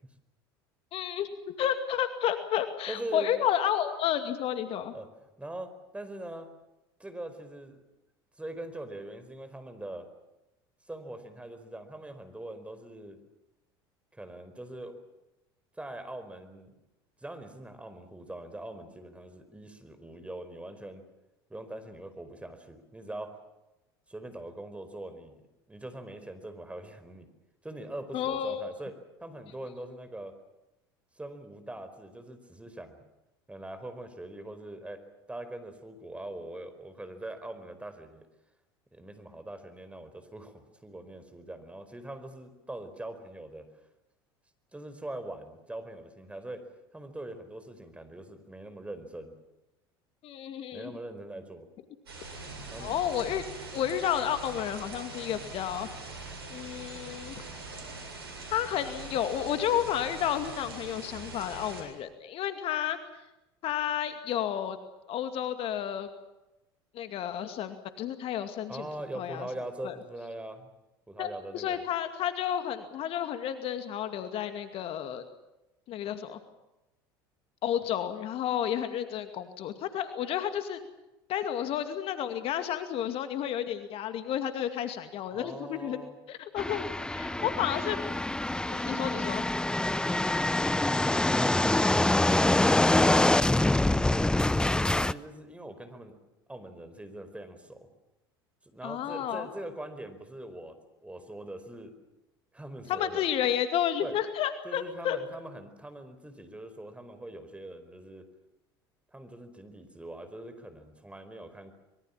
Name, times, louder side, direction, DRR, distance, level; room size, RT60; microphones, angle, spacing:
voice 1, 0.9-4.9 28.1-28.7 50.2-50.9 52.8-53.4 53.7-55.9 56.5-57.4 58.5-63.0 63.6-64.8 65.1-66.1 66.9-68.9 69.2-69.5 69.8-69.9 71.2-75.2 75.9-76.4 77.6-80.8 81.3-86.0 86.3-88.0 88.7-89.5 98.8-99.5 102.9-105.2, left 10 dB, 50° left, 9 dB, 2.3 m, -31 dB
voice 2, 2.9-3.3 4.9-5.1 5.4-6.5 7.0-7.8 8.4-10.1 10.9-13.2 14.1-15.0 15.7-16.7 17.2-21.0 21.5-23.3 24.1-25.4 25.7-27.3 27.6-30.3 31.1-33.0 33.5-35.0 35.3-38.3 38.9-43.7 44.7-46.6 46.9-49.3 50.7-51.7 52.7-53.0 68.7-70.7 71.1-71.8 85.3-86.2 87.4-87.6 89.7-90.8 91.3-94.3 94.7-96.2 96.5-97.9 98.7-102.0 102.5-103.3 104.0-104.2 104.6-108.3 109.1-111.7, right 1 dB, 10° right, 10 dB, 4.8 m, -42 dB
sound 1, 52.1-61.8, right 3 dB, 85° right, 7.5 m, -43 dB
sound 2, 86.6-95.1, left 2 dB, 5° left, 0.8 m, -25 dB
25.5 x 23.0 x 7.4 m, 0.97 s
hypercardioid pair, 75°, 12 cm